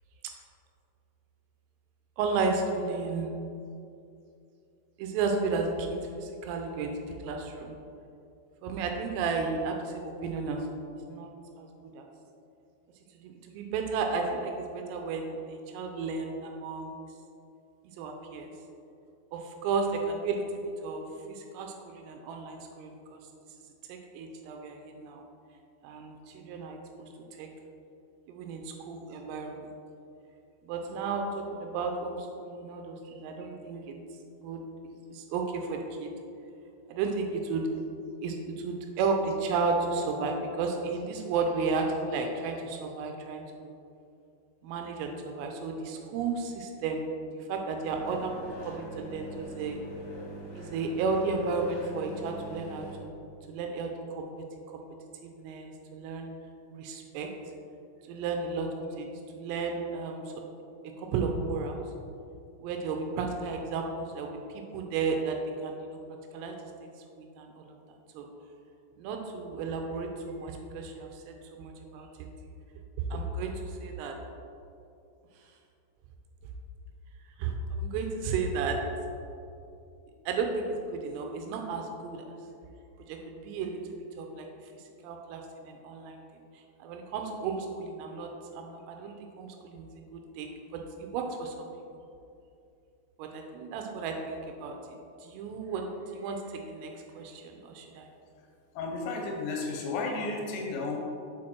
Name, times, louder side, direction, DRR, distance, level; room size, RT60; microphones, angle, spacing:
voice 1, 2.2-3.3 5.0-6.9 7.2-7.7 8.6-11.3 11.6-12.1 13.2-17.0 18.0-18.5 19.3-20.4 20.8-21.0 21.3-23.2 23.9-25.2 25.8-27.1 27.4-27.5 28.3-29.7 30.7-34.0 34.4-34.6 35.1-36.1 36.9-37.6 38.2-43.7 44.6-48.3 48.6-49.8 50.5-53.1 53.5-54.3 54.7-54.8 55.2-56.3 56.7-57.3 58.1-58.7 59.0-60.2 61.0-61.8 62.6-64.3 64.7-66.0 66.3-66.5 66.8-67.7 68.1-68.3 69.0-72.3 73.1-74.2 77.4-78.8 80.3-82.3 83.1-83.8 84.2-84.5 85.0-86.2 86.8-88.3 88.6-90.5 90.7-91.7 93.2-94.8 95.2-95.9 96.1-98.1, right 4 dB, 85° right, 3 dB, 3.1 m, -33 dB
sound 1, 47.8-53.0, right 1 dB, 60° left, 2.1 m, -43 dB
voice 2, 98.8-101.0, left 3 dB, 80° left, 1 dB, 3.1 m, -33 dB
7.6 x 4.5 x 4.3 m, 2.6 s
omnidirectional pair, 6.0 m